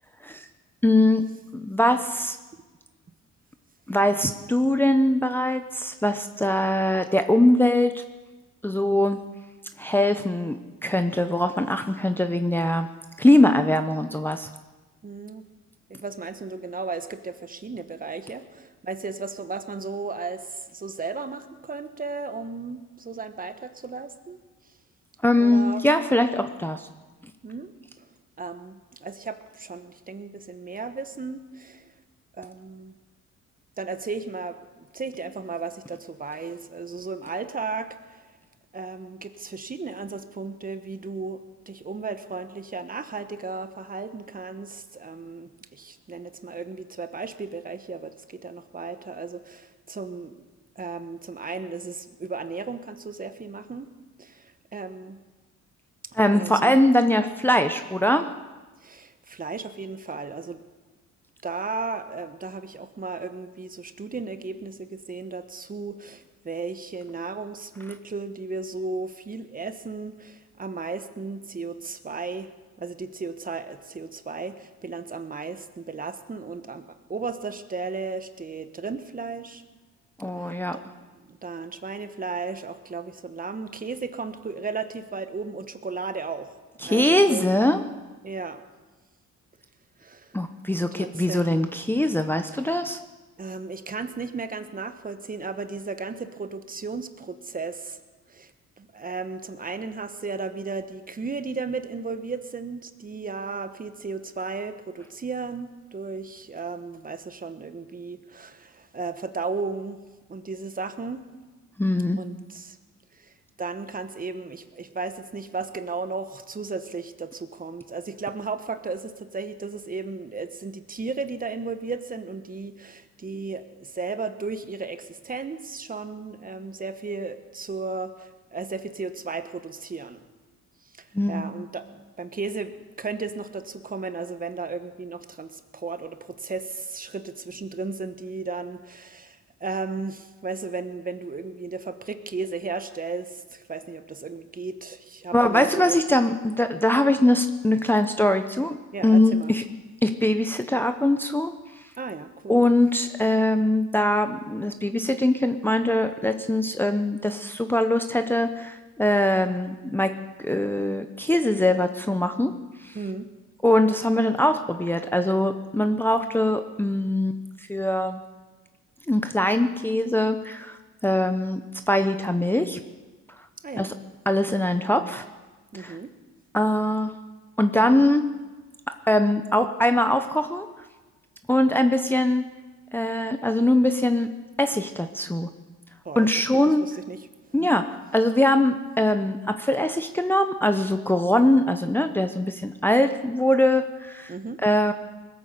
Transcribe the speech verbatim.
Hm, was weißt du denn bereits, was da der Umwelt so helfen könnte, worauf man achten könnte wegen der Klimaerwärmung und so was? Mhm. Was meinst 'n du genau? Weil es gibt ja verschiedene Bereiche. Meinst du jetzt, was so was man so als so selber machen könnte, um so seinen Beitrag zu leisten? Ähm, Oder ja, vielleicht auch das. mhm. Ähm, also ich habe schon, ich denke, ein bisschen mehr Wissen. Ähm, dann erzähle ich mal, erzähle ich dir einfach mal, was ich dazu weiß. Also so im Alltag ähm, gibt es verschiedene Ansatzpunkte, wie du dich umweltfreundlicher, nachhaltiger verhalten kannst. Ähm, ich nenne jetzt mal irgendwie zwei Beispielbereiche, aber das geht ja noch weiter. Also zum, ähm, zum einen ist es, über Ernährung kannst du sehr viel machen. Ähm, Ähm, vor also allem dann ja Fleisch, oder? Fleisch auf jeden Fall. Also da, äh, da habe ich auch mal irgendwie so Studienergebnisse gesehen dazu, welche Nahrungsmittel, die wir so viel essen, am meisten C O zwei, also die C O zwei Bilanz am meisten belasten. Und an oberster Stelle steht Rindfleisch, Oh ja. da- dann Schweinefleisch, auch glaube ich so Lamm, Käse kommt rü- relativ weit oben und Schokolade auch. Also Käse? ja, Oh, wieso, Kä- wieso tatsächlich. denn Käse? Weißt du das? Ähm, ich kann es nicht mehr ganz nachvollziehen, aber dieser ganze Produktionsprozess, ähm, zum einen hast du ja da wieder die Kühe, die damit involviert sind, die ja viel C O zwei produzieren durch, ähm, weißt du schon, irgendwie äh, Verdauung und diese Sachen. Und dann kann es eben, ich, ich weiß jetzt nicht, was genau noch zusätzlich dazu kommt. Also ich glaube, ein Hauptfaktor ist es tatsächlich, dass es eben, es sind die Tiere, die da involviert sind und die, die selber durch ihre Existenz schon ähm, sehr viel zur, äh, sehr viel C O zwei produzieren. Ja, und da, beim Käse könnte es noch dazu kommen, also wenn da irgendwie noch Transport- oder Prozessschritte zwischendrin sind, die dann ähm, weißt du, wenn, wenn du irgendwie in der Fabrik Käse herstellst, ich weiß nicht, ob das irgendwie geht. Ich habe Aber immer weißt du, was ich so, da, da, da habe ich eine, eine kleine Story zu. ja, erzähl Mm, mal. Ich, ich babysitte ab und zu Ah ja, cool. und ähm, da das Babysitting-Kind meinte letztens, ähm, dass es super Lust hätte, ähm, mal äh, Käse selber zu machen. Hm. Und das haben wir dann ausprobiert. Also man brauchte mm, für einen kleinen Käse ähm, zwei Liter Milch, Ah ja. das alles in einen Topf. Mhm. Äh, und dann ähm, auch einmal aufkochen und ein bisschen, äh, also nur ein bisschen Essig dazu. Oh, Und okay, das schon, wusste ich nicht. ja, also wir haben ähm, Apfelessig genommen, also so geronnen, also ne, der so ein bisschen alt wurde. Mhm. Äh,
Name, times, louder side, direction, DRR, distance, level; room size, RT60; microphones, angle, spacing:
voice 1, 0.8-1.2 1.5-2.4 3.9-8.0 8.6-9.2 9.8-12.9 13.2-14.5 25.2-26.9 56.2-58.2 80.2-80.8 86.8-87.8 90.3-93.0 111.8-112.2 131.1-131.5 145.3-148.8 149.0-149.6 150.0-151.5 152.5-160.1 160.4-162.5 162.8-163.0 163.6-167.4 167.7-168.2 169.1-171.6 171.9-172.8 173.8-173.9 174.3-175.2 175.8-176.0 176.5-177.1 177.6-178.2 179.1-180.7 181.5-182.4 182.9-184.3 184.6-185.5 186.2-186.8 187.5-187.8 188.1-194.3 194.6-194.9, left 1 dB, 5° left, 7 dB, 0.7 m, -22 dB
voice 2, 15.0-15.4 15.9-24.4 25.4-25.8 27.4-27.7 28.0-28.1 28.4-31.9 32.4-32.9 33.8-38.3 38.7-50.4 50.8-53.9 54.2-55.2 56.3-56.7 58.8-60.6 61.4-72.5 72.8-79.7 80.4-80.8 81.2-86.6 86.8-87.5 88.2-88.6 90.0-90.4 90.9-91.5 92.5-92.8 93.4-98.0 98.3-98.5 98.8-110.0 110.3-111.2 112.2-112.8 113.2-113.3 113.6-130.3 130.9-146.0 148.9-149.5 152.0-152.6 162.9-163.3 173.6-173.9 175.7-176.1 186.0-187.3 187.6-187.8 194.3-194.6, right 4 dB, 30° right, 10 dB, 1.0 m, -35 dB
20.5 x 8.7 x 6.9 m, 1.3 s
cardioid pair, 90°, 30 cm